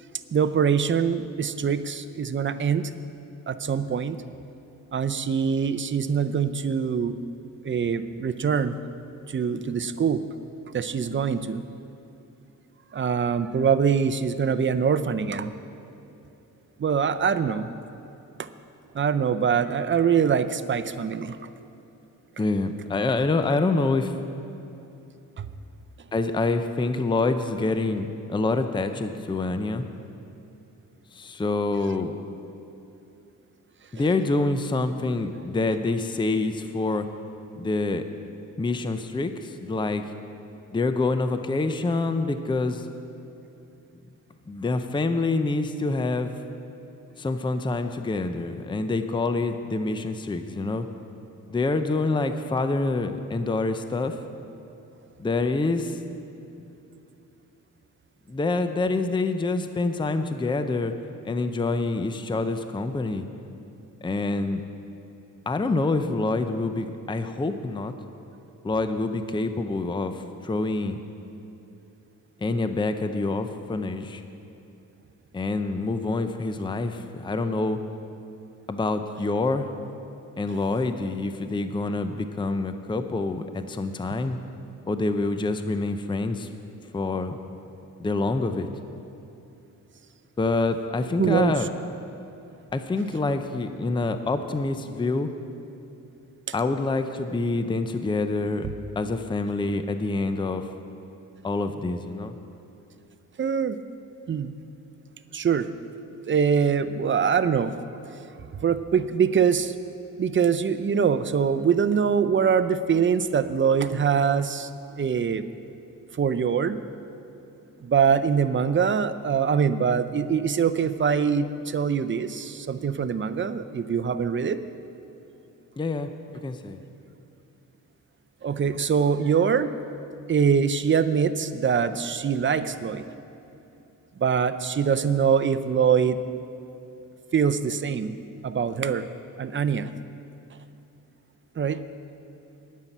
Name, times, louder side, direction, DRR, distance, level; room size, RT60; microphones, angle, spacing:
voice 1, 0.3-2.9 3.5-4.2 4.9-7.2 7.6-8.7 9.3-10.2 10.7-11.6 12.9-15.5 16.8-17.7 18.4-18.5 18.9-21.4 25.4-25.5 80.5-80.6 91.2-91.6 98.6-98.7 103.4-103.8 104.3-104.5 105.3-105.7 106.3-107.8 108.6-109.7 110.2-115.4 116.2-116.8 117.8-124.6 128.4-129.7 130.3-133.0 134.2-136.2 137.3-138.2 138.4-139.1 139.4-139.9 141.6-141.8, right 7 dB, 35° right, 12 dB, 0.5 m, -23 dB
voice 2, 22.4-24.1 26.1-29.8 31.1-32.2 33.9-37.1 37.6-38.0 38.6-40.0 40.7-42.9 44.5-46.4 47.2-50.9 51.5-54.2 55.2-56.0 58.3-60.9 61.2-63.3 64.0-64.6 65.5-67.9 68.6-71.0 72.4-74.2 75.3-77.8 78.7-79.7 80.4-84.4 84.9-86.5 86.9-87.4 88.0-88.7 90.4-91.7 92.7-95.3 96.5-98.7 99.0-100.6 101.4-102.3 125.8-126.1 126.4-126.8, left 3 dB, 15° left, 9 dB, 0.5 m, -26 dB
9.6 x 7.4 x 9.1 m, 2.8 s
cardioid pair, 95°, 34 cm